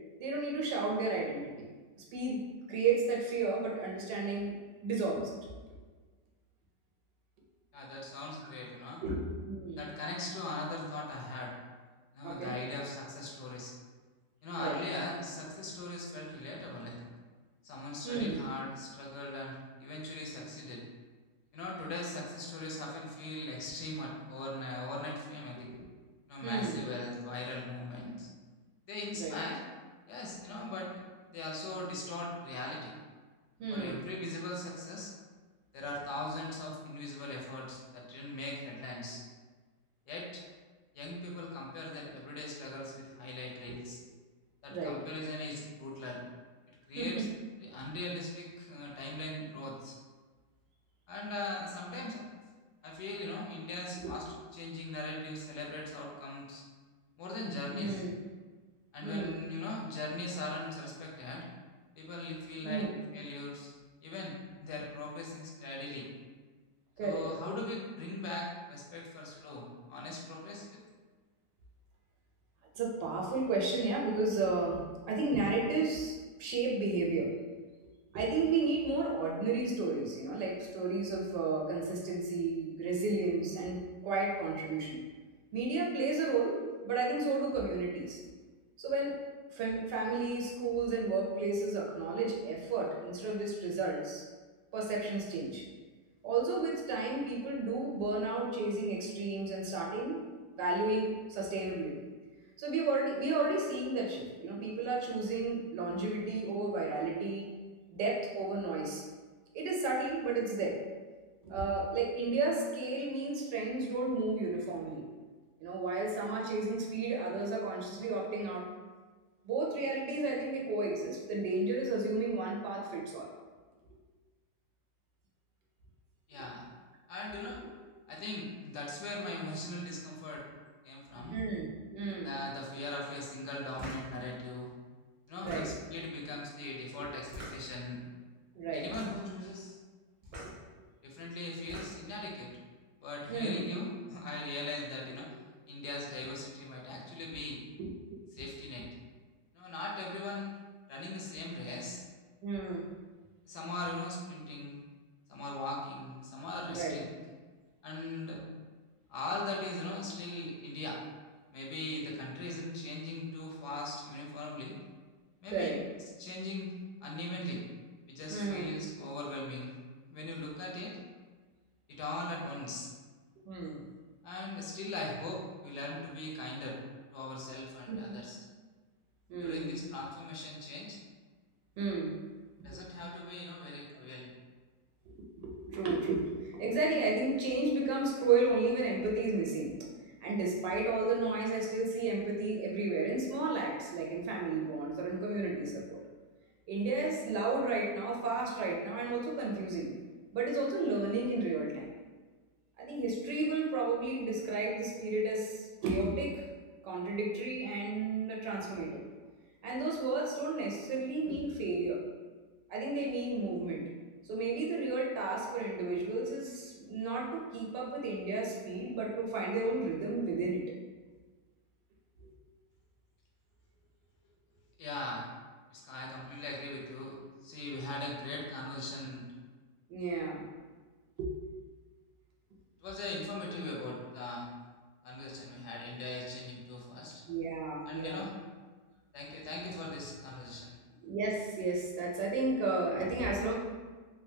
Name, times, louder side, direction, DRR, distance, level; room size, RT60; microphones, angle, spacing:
voice 1, 0.2-1.5 2.1-2.4 2.7-4.5 4.8-5.3 5.7-5.8 9.0-9.2 9.5-9.8 12.2-12.5 14.6-14.8 18.0-18.4 26.4-26.8 29.2-29.4 33.6-34.0 43.7-43.8 44.7-45.0 47.0-47.2 54.0-54.1 57.7-58.1 59.0-59.4 62.6-63.0 67.0-67.2 72.7-74.8 75.1-77.3 78.1-83.8 84.0-85.0 85.5-88.2 88.8-89.2 89.5-94.3 94.7-95.6 96.2-100.2 100.6-101.9 102.6-107.5 108.0-109.0 109.5-110.8 111.4-115.1 115.6-118.6 119.4-123.3 131.2-132.4 135.4-135.7 138.6-138.8 140.4-140.5 143.3-143.6 147.8-147.9 152.4-152.9 156.7-157.0 165.5-165.8 168.3-168.7 173.4-173.8 177.9-178.2 179.3-179.8 181.8-182.1 185.1-189.9 190.2-196.0 196.7-199.9 200.3-201.9 202.8-206.4 206.8-209.0 209.6-212.0 212.7-213.9 214.2-220.8 222.2-222.3 229.9-230.4 231.2-231.3 237.3-238.2 241.0-243.5, right 3 dB, 85° right, -1 dB, 1.3 m, -33 dB
voice 2, 7.7-9.0 9.8-11.5 12.1-13.7 14.4-17.1 17.6-20.8 21.5-25.7 26.3-28.3 28.9-29.6 30.1-31.0 31.3-32.9 33.7-35.1 35.7-39.2 40.1-40.5 40.9-44.0 44.6-46.2 46.9-47.3 47.6-50.0 51.1-52.2 52.8-56.6 57.2-58.0 58.9-61.5 62.0-62.9 63.1-63.7 64.0-66.1 67.0-70.8 126.3-126.7 127.1-127.6 128.1-130.4 130.8-131.4 132.2-134.7 135.3-138.0 138.7-139.8 141.0-142.5 143.0-145.4 145.7-147.6 148.3-148.9 149.5-150.5 150.9-152.0 153.5-154.8 155.3-157.1 157.8-158.4 159.1-161.0 161.5-164.8 165.4-165.8 166.2-166.7 167.0-167.6 168.1-169.7 170.1-171.0 171.9-172.9 174.2-176.8 177.1-178.4 179.4-181.0 182.6-184.3 224.8-225.3 225.7-227.1 227.4-229.2 232.8-234.5 235.0-237.2 237.9-238.3 239.1-240.8, left 2 dB, 80° left, -1 dB, 1.1 m, -40 dB
sound 1, 133.7-134.1 135.3-136.0 137.2-137.8 138.8-139.3 140.2-140.6 141.5-142.2, right 1 dB, 55° right, 1.1 m, -44 dB
3.2 x 2.1 x 2.7 m, 1.4 s
omnidirectional pair, 1.8 m